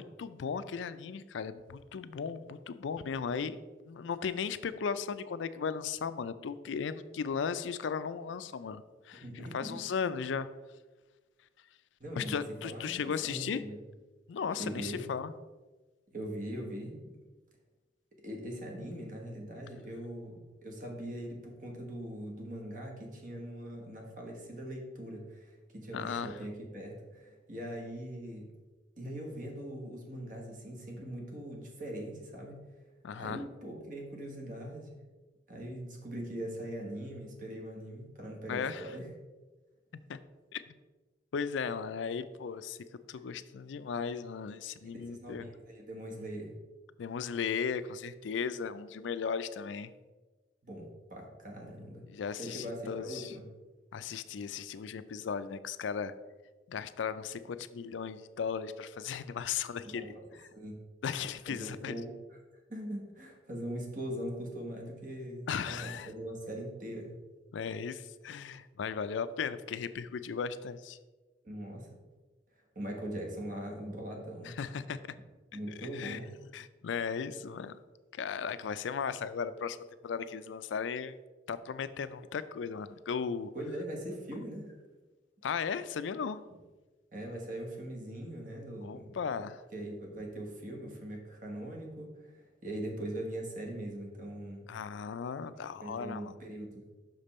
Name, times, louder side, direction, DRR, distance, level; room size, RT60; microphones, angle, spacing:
voice 1, 0.0-3.6 3.9-10.5 12.1-13.6 14.3-15.3 25.9-26.4 33.0-33.4 38.5-38.9 40.1-40.2 40.5-40.6 41.3-42.8 43.1-45.4 47.0-49.9 52.1-53.3 53.9-56.1 56.7-60.5 61.0-61.9 65.5-66.1 67.5-71.0 74.4-75.0 75.8-76.2 76.5-77.7 78.1-79.8 80.0-81.2 81.5-83.5 85.4-86.4 88.8-89.6 94.7-96.3, left 6 dB, 85° left, 13 dB, 0.4 m, -36 dB
voice 2, 9.1-9.8 12.0-13.8 14.6-15.0 16.1-17.2 18.2-28.5 29.0-32.6 33.1-35.0 35.5-39.1 44.9-46.5 50.6-52.0 52.4-53.4 59.8-60.2 60.5-60.8 61.5-62.4 62.7-67.2 71.4-71.9 72.7-74.5 75.5-76.3 83.5-84.7 87.1-89.1 89.7-94.7 95.8-96.8, right 1 dB, 45° right, 1 dB, 1.3 m, -41 dB
6.0 x 5.2 x 4.2 m, 1.2 s
head